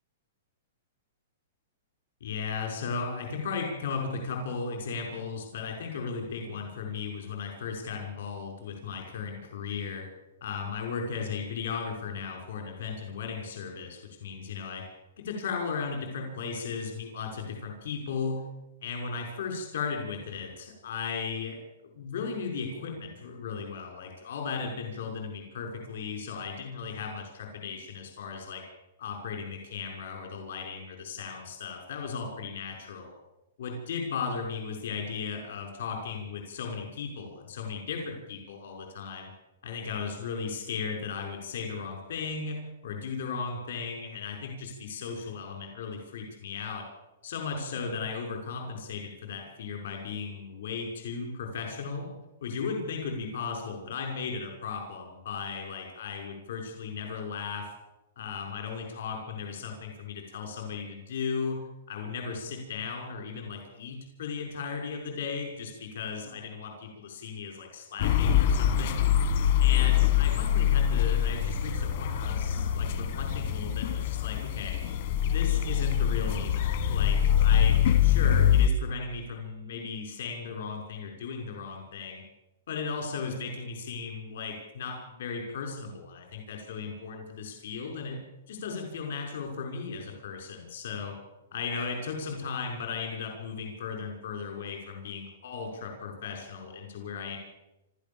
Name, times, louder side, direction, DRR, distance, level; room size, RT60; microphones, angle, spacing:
voice 1, 2.2-10.0 10.4-14.8 15.2-18.5 18.8-21.6 21.9-28.6 29.0-33.1 33.6-39.3 39.6-46.8 47.2-52.1 52.4-57.7 58.2-69.1 69.6-74.8 75.3-77.8 78.0-82.2 82.7-88.2 88.5-91.1 91.5-97.4, left 5 dB, 60° left, 2 dB, 5.9 m, -36 dB
sound 1, 68.0-78.7, left 10 dB, 45° left, 1.5 m, -24 dB
28.0 x 14.0 x 7.3 m, 0.95 s
hypercardioid pair, 180°, 0 cm